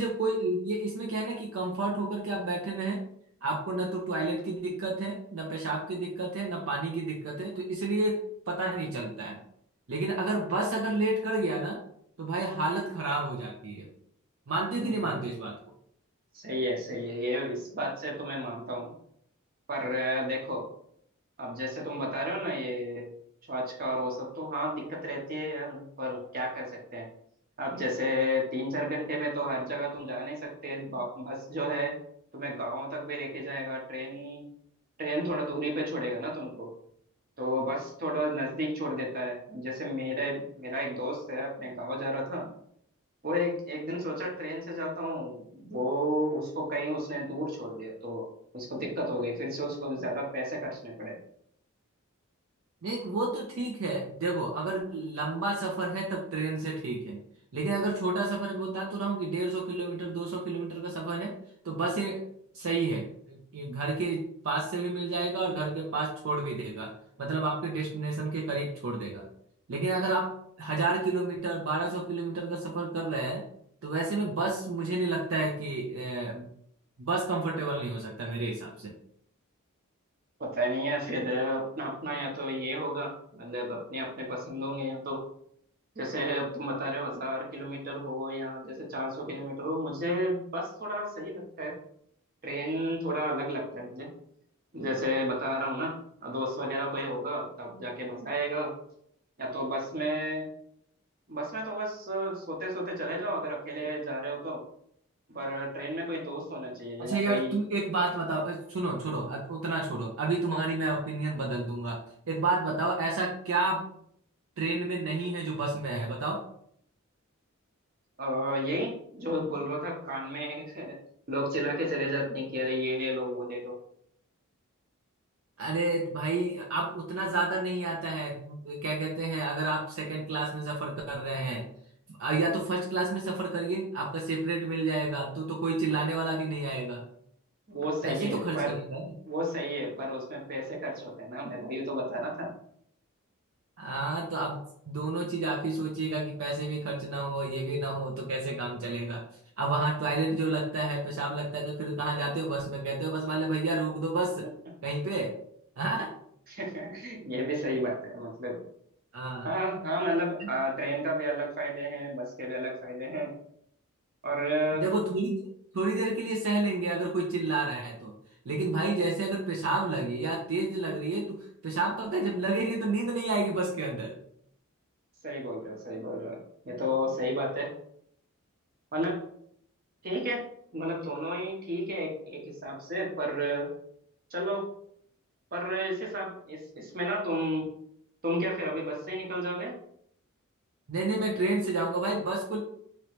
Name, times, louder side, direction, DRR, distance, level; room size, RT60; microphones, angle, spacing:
voice 1, 0.0-3.0 3.4-8.2 8.5-9.4 9.9-11.8 12.2-13.9 14.5-15.6 52.8-57.2 57.5-61.3 61.6-62.2 62.5-66.9 67.2-69.3 69.7-73.4 73.8-76.5 77.0-78.9 107.0-112.0 112.3-113.9 114.6-116.4 125.6-131.6 132.2-137.0 138.0-139.1 143.8-144.6 144.9-149.2 149.6-154.5 154.8-155.3 155.8-156.1 159.1-159.5 160.4-160.5 164.7-165.4 165.7-168.1 168.5-174.2 190.9-192.6, right 2 dB, 65° right, 0 dB, 0.5 m, -30 dB
voice 2, 14.8-15.1 16.3-18.9 19.7-20.7 21.4-23.1 23.5-27.1 27.6-31.9 32.3-34.5 35.0-36.7 37.4-42.5 43.2-48.3 48.5-51.2 80.4-85.2 86.0-91.7 92.4-94.1 94.7-96.0 96.2-98.7 99.4-100.5 101.3-104.6 105.3-107.6 118.2-121.0 121.3-123.7 137.7-138.8 139.3-142.5 156.5-158.6 159.4-163.3 164.2-164.8 175.2-176.4 176.6-177.7 178.9-179.2 180.0-180.4 180.7-183.7 184.3-184.6 185.5-187.7 188.2-189.7, equal, 40° right, 0 dB, 0.8 m, -32 dB
3.0 x 2.9 x 3.0 m, 0.68 s
head